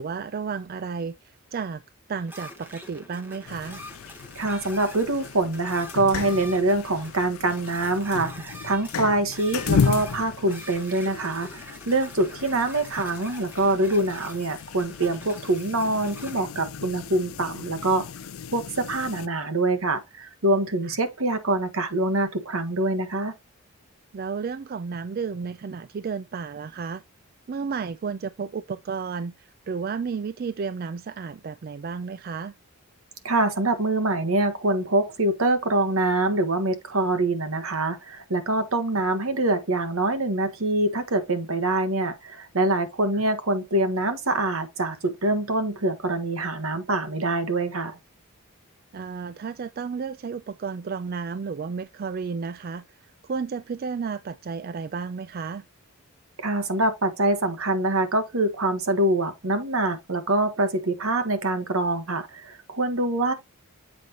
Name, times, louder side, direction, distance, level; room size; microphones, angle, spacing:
voice 1, 0.0-1.8 2.1-3.8 12.3-12.4 24.1-27.0 27.5-32.5 48.9-55.6, right 5 dB, 45° right, 0.3 m, -32 dB
sound 1, 2.3-16.4, left 1 dB, 10° right, 1.6 m, -44 dB
sound 2, 3.5-19.3, left 6 dB, 75° left, 0.4 m, -34 dB
voice 2, 4.4-18.1 18.5-23.3 33.2-48.0 56.4-63.3, right 2 dB, 70° right, 1.3 m, -25 dB
7.7 x 5.2 x 2.9 m
head